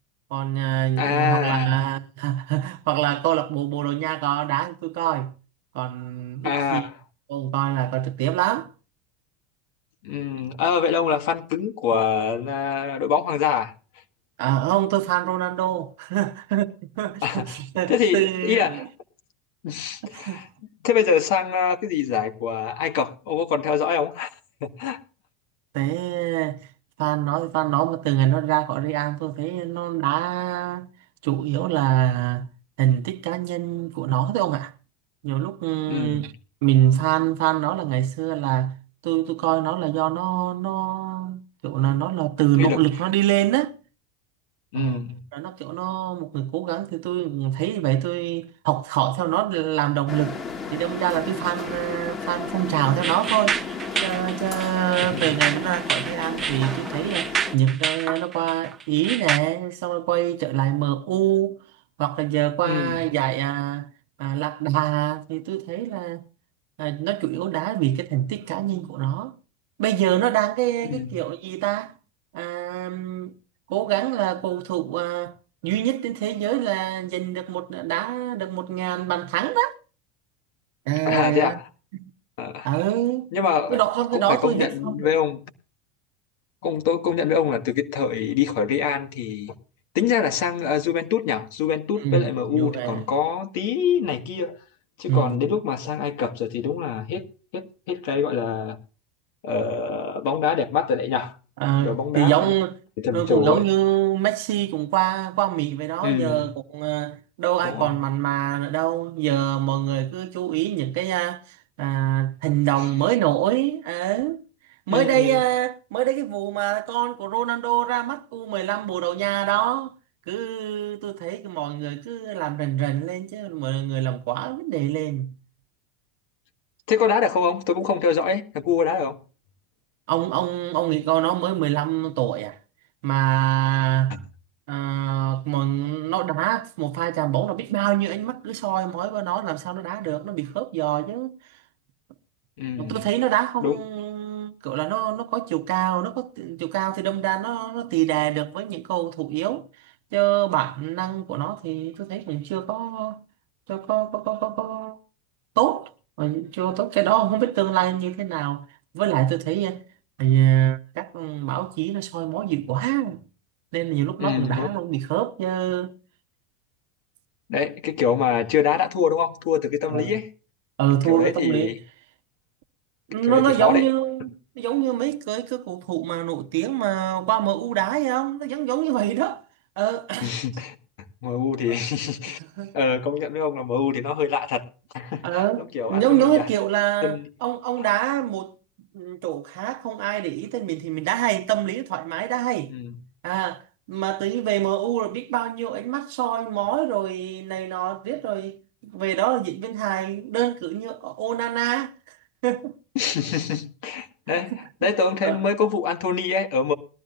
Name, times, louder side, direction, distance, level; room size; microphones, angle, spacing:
voice 1, 0.3-5.3 5.7-6.9 7.3-8.7 14.4-18.9 20.1-20.4 25.7-26.7 27.0-30.9 31.2-32.5 32.8-34.7 35.2-36.3 36.6-38.8 39.0-43.7 44.7-45.0 45.3-50.4 50.7-53.6 54.0-61.6 62.0-63.9 64.2-66.2 66.8-69.3 69.8-71.9 72.3-73.3 73.7-75.3 75.6-79.7 80.9-81.6 81.9-82.1 82.6-83.3 83.7-85.1 92.0-93.0 95.1-95.5 101.6-102.7 103.1-111.4 111.8-114.4 114.9-119.9 120.3-125.4 130.1-132.6 133.0-134.2 134.7-141.4 142.8-149.6 150.1-153.2 153.7-155.0 155.6-155.9 156.2-158.6 158.9-159.8 160.2-163.2 163.7-165.9 169.9-170.2 170.8-171.7 173.1-179.4 179.8-180.3 182.6-182.8 185.2-188.5 188.9-192.7 193.2-193.6 193.9-198.6 198.8-201.9 202.4-202.8 204.3-204.6 205.2-205.4, right 15 dB, 75° right, 1.1 m, -24 dB
voice 2, 1.0-1.9 6.4-6.9 10.0-13.7 17.2-17.6 17.9-18.9 19.6-20.4 20.8-24.3 24.6-25.0 35.9-36.3 42.6-42.8 44.7-45.2 55.0-55.3 62.6-63.0 70.8-71.1 81.0-81.7 82.4-82.7 83.3-83.8 84.1-85.4 86.6-89.5 90.0-94.6 95.0-98.8 99.4-101.3 101.8-102.5 103.0-103.6 106.0-106.5 107.6-107.9 112.8-112.9 114.9-115.4 126.9-129.2 134.1-134.2 142.6-143.0 143.6-143.8 164.2-164.7 167.5-170.3 171.0-171.8 173.3-173.8 180.2-180.8 181.2-182.4 182.7-184.6 184.9-185.4 185.7-186.5 187.0-187.3 187.8-187.9 192.7-193.0 203.0-204.5 204.8-206.7, left 7 dB, 75° left, 1.7 m, -24 dB
sound 1, 50.1-57.6, left 5 dB, 30° left, 1.6 m, -33 dB
sound 2, 53.0-59.4, right 8 dB, 25° right, 0.7 m, -28 dB
21.0 x 13.0 x 2.5 m
supercardioid pair, 130°, 0 cm